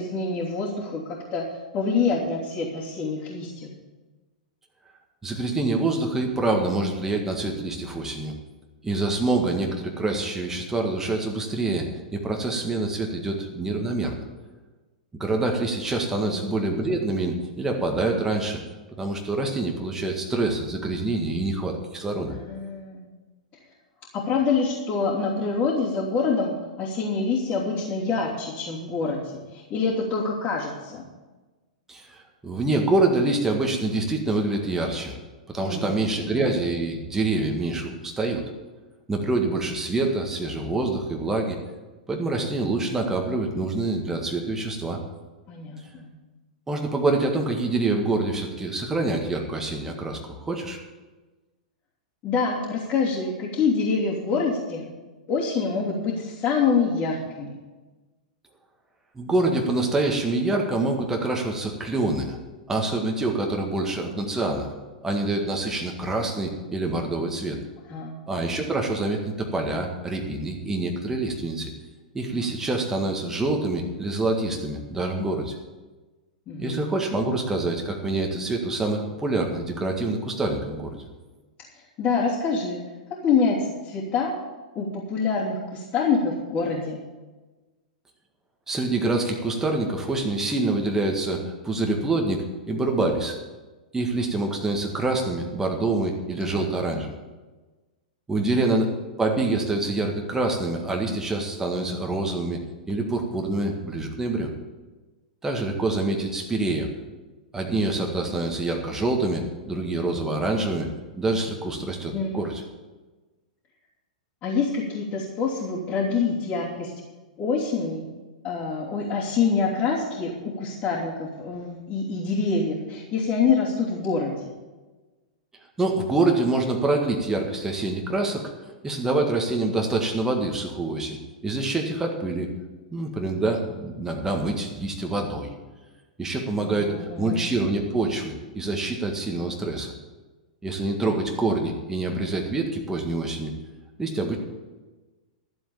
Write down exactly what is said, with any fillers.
изменение воздуха как-то повлияет на цвет осенних листьев? Загрязнение воздуха и правда может влиять на цвет листьев осенью. Из-за смога некоторые красящие вещества разрушаются быстрее, и процесс смены цвета идет неравномерно. В городах листья часто становятся более бледными или опадают раньше, потому что растения получают стресс от загрязнения и нехватки кислорода. М. А правда ли, что на природе за городом осенние листья обычно ярче, чем в городе? Или это только кажется? Вне города листья обычно действительно выглядят ярче, потому что там меньше грязи и деревья меньше устают. На природе больше света, свежего воздуха и влаги, поэтому растения лучше накапливают нужные для цвета вещества. Понятно. Можно поговорить о том, какие деревья в городе все-таки сохраняют яркую осеннюю окраску. Хочешь? Да, расскажи, какие деревья в городе осенью могут быть самыми яркими? В городе по-настоящему ярко могут окрашиваться клены, а особенно те, у которых больше антоцианов. Они дают насыщенно красный или бордовый цвет. Ага. А еще хорошо заметны тополя, рябины и некоторые лиственницы. Их листья часто становятся желтыми или золотистыми, даже в городе. Если Мгм. хочешь, могу рассказать, как меняется цвет у самых популярных декоративных кустарников в городе. Да, расскажи, как меняются цвета у популярных кустарников в городе? Среди городских кустарников осенью сильно выделяются пузыреплодник и барбарис. Их листья могут становиться красными, бордовыми или желто-оранжевыми. У дерена побеги остаются ярко-красными, а листья часто становятся розовыми или пурпурными ближе к ноябрю. Также легко заметить спирею. Одни ее сорта становятся ярко-желтыми, другие розово-оранжевыми, даже если куст растет в М. городе. А есть какие-то способы продлить яркость осени, а, ой, осенней окраски у кустарников э, и, и деревьев, если они растут в городе? Но в городе можно продлить яркость осенних красок, если давать растениям достаточно воды в сухую осень и защищать их от пыли. Ну, например, да, иногда мыть листья водой. Еще помогает Ага. мульчирование почвы и защита от сильного стресса. Если не трогать корни и не обрезать ветки поздней осенью, листья обычно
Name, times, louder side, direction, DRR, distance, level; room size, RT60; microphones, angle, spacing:
voice 1, 0.0-1.4 1.7-3.7 16.2-16.4 22.2-23.1 24.1-31.1 35.6-36.4 45.5-46.1 52.2-54.8 55.3-57.5 67.9-68.2 72.3-72.5 76.5-76.8 82.0-82.8 83.2-84.4 84.7-87.0 96.6-96.7 112.1-112.5 114.4-116.9 117.4-118.0 118.4-124.5 136.6-137.4, left 4 dB, 35° left, -8 dB, 3.1 m, -26 dB
voice 2, 5.2-8.3 8.8-14.2 15.1-18.6 19.0-22.4 31.9-35.2 35.5-38.5 39.1-41.6 42.1-45.0 46.7-50.8 59.2-62.4 62.7-64.7 65.0-67.6 68.3-71.7 72.1-75.6 76.6-81.1 88.7-93.4 93.9-97.2 98.3-98.9 99.2-102.6 102.9-104.5 105.4-106.9 107.5-110.9 111.2-112.6 125.8-128.5 128.8-131.2 131.4-132.5 132.9-135.5 136.2-139.9 140.6-143.5 144.0-144.4, right 2 dB, 10° right, 1 dB, 1.7 m, -26 dB
13.0 x 7.8 x 7.2 m, 1.2 s
figure-of-eight pair, 100°, 4 cm